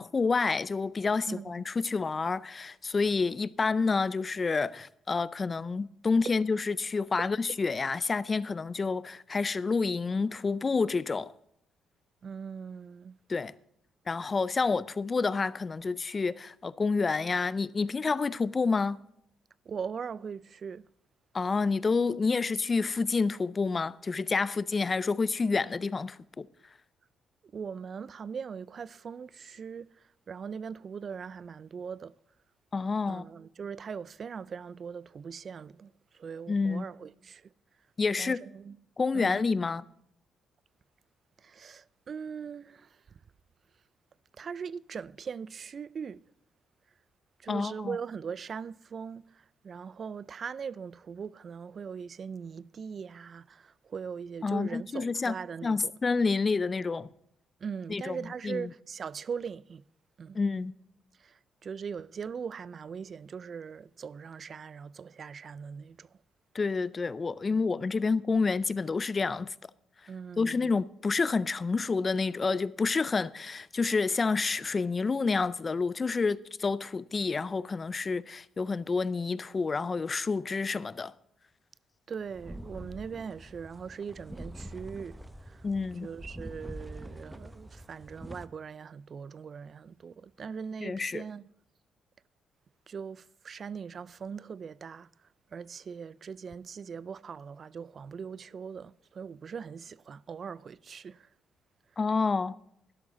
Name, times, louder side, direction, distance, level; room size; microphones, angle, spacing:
voice 1, 0.0-11.3 13.3-13.5 14.1-19.0 21.3-26.5 32.7-33.3 36.5-36.8 38.0-38.4 39.0-39.8 47.5-48.0 54.4-55.3 55.6-57.1 57.9-58.2 58.4-58.7 60.3-60.7 66.5-69.5 70.4-81.1 85.6-86.1 90.8-91.2 102.0-102.5, left 4 dB, 30° left, 0.4 m, -29 dB
voice 2, 12.2-13.2 19.7-20.9 27.5-32.1 33.1-37.5 38.2-38.9 39.1-39.4 41.4-43.2 44.4-46.2 47.4-56.0 57.6-59.8 60.2-60.4 61.2-66.2 67.5-67.6 70.1-70.8 82.1-85.7 86.0-91.4 92.9-101.3, right 6 dB, 45° right, 0.3 m, -40 dB
sound 1, 82.2-88.5, right 1 dB, 5° right, 0.7 m, -45 dB
12.5 x 11.0 x 3.7 m
cardioid pair, 90°, 0 cm